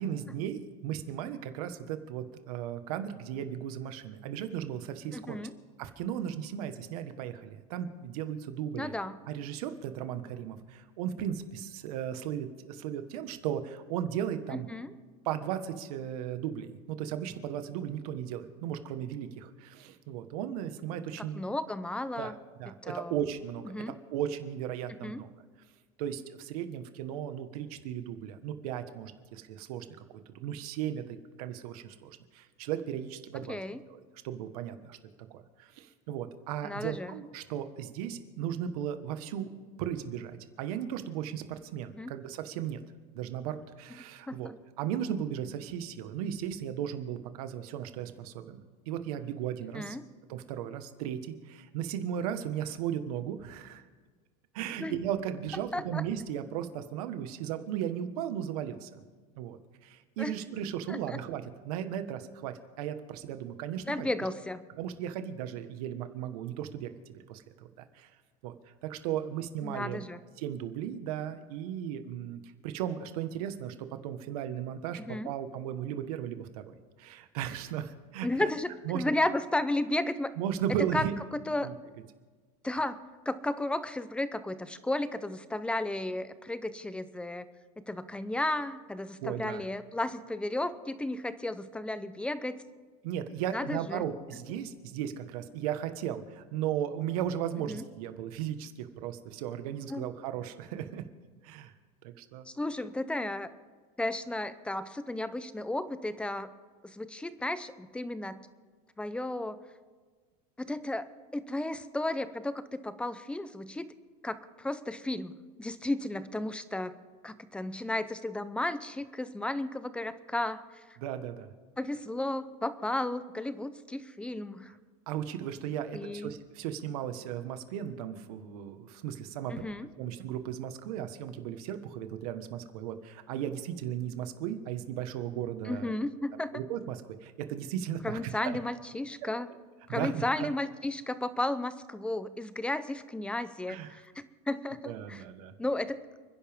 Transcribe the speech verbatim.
один из дней мы снимали как раз вот этот вот, э, кадр, где я бегу за машиной. А бежать нужно было со всей скоростью. Мгм. А в кино оно же не снимается, сняли, поехали. Там делаются Ну дубли. да. А режиссер, вот этот Роман Каримов, он, в принципе, с- э, славит, славит тем, что он делает там Мгм. по двадцать э, дублей. Ну, то есть обычно по двадцать дублей никто не делает, ну, может, кроме великих. Вот. Он э, снимает Как очень... много, мало? Да, да, это Это очень много, это Мгм. очень невероятно Мгм. много. То есть в среднем в кино, ну, три-четыре дубля, ну, пять, может быть, если сложный какой-то дубль, ну, семь, это прям если очень сложно. Человек периодически по двадцать Окей. делает, чтобы было понятно, что это такое. Вот. А Надо дело в же. том, что здесь нужно было во всю прыть бежать. А я не то чтобы очень спортсмен, Мгм. как бы совсем нет, даже наоборот. Вот. А мне нужно было бежать со всей силы. Ну, естественно, я должен был показывать все, на что я способен. И вот я бегу один раз, Мгм. потом второй раз, третий. На седьмой раз у меня сводит ногу. И я вот как бежал в таком месте, я просто останавливаюсь, и за- ну, я не упал, но завалился. Вот. И режиссер решил, что ну ладно, хватит, на, на этот раз хватит. А я про себя думаю, конечно, хватит, потому что, Набегался. потому что я ходить даже еле мо- могу, не то что бегать теперь после этого, да. Вот. Так что мы Надо снимали же. семь дублей, да, и м, причем, что интересно, что потом финальный монтаж Мгм. попал, по-моему, либо первый, либо второй. Так что Надо же, можно, зря заставили бегать. ма- можно Это было как и какой-то, не бегать. да, как, как урок физры какой-то в школе, когда заставляли прыгать через э, этого коня, когда Ой, да. заставляли лазить по веревке, ты не хотел, заставляли бегать. Нет, я Надо же. наоборот, здесь, здесь как раз я хотел, но у меня уже Мгм. возможностей не было, физических просто. Все, организм сказал: "Хорош". Так что Слушай, вот это, конечно, это абсолютно необычный опыт. Это звучит, знаешь, вот именно твое, вот это, э, твоя история про то, как ты попал в фильм, звучит как просто фильм. Действительно, потому что как это начинается всегда: мальчик из маленького городка, да-да-да. повезло, попал в голливудский фильм. А учитывая, что я это все И все снималось, э, в Москве, ну, там, в в в смысле, сама п Мгм. съемочная группа из Москвы, а съемки были в Серпухове, это вот рядом с Москвой, вот. А я действительно не из Москвы, а из небольшого города, Мгм. там недалеко от Москвы. Это действительно так, Провинциальный мальчишка, да. провинциальный Да-да-да. мальчишка попал в Москву из грязи в князи. Да-да-да. Ну, это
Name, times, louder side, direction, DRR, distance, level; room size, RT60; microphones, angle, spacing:
voice 1, 0.0-5.5 5.8-8.9 9.3-14.7 15.2-21.4 22.2-25.3 26.0-29.8 30.3-33.6 33.9-35.0 35.3-39.5 39.8-42.8 43.1-44.5 44.8-50.0 50.3-53.9 54.5-59.0 59.3-64.1 64.8-68.1 68.4-68.5 68.8-70.0 70.4-75.0 75.2-78.5 78.8-79.0 80.4-81.1 81.6-81.7 89.2-89.6 93.0-101.0 101.4-101.7 102.0-102.5 121.0-121.5 125.1-129.5 130.0-135.9 136.5-138.6 139.9-140.5 143.7-144.0 144.8-145.5, right 10 dB, 80° right, 9 dB, 1.5 m, -36 dB
voice 2, 5.1-5.5 8.8-9.2 14.5-14.9 21.2-22.3 22.8-23.2 23.6-24.0 25.0-25.2 33.3-33.8 36.6-37.2 42.0-42.1 44.3-44.5 49.7-50.0 54.8-55.0 55.7-56.0 60.2-60.4 60.9-61.0 63.8-64.6 69.6-70.2 74.9-75.3 78.2-78.7 78.9-80.3 80.9-81.7 82.6-83.0 83.3-87.5 87.8-92.6 93.5-94.0 97.7-97.9 99.9-100.1 102.5-103.5 104.0-106.5 106.8-108.4 109.0-109.6 110.6-113.9 114.2-117.0 117.2-120.8 121.8-124.7 125.9-126.3 129.5-129.9 135.7-136.5 138.0-139.5 139.9-145.2 145.6-146.1, left 1 dB, 5° left, 13 dB, 0.6 m, -34 dB
30.0 x 11.0 x 3.7 m, 1.4 s
supercardioid pair, 140°, 19 cm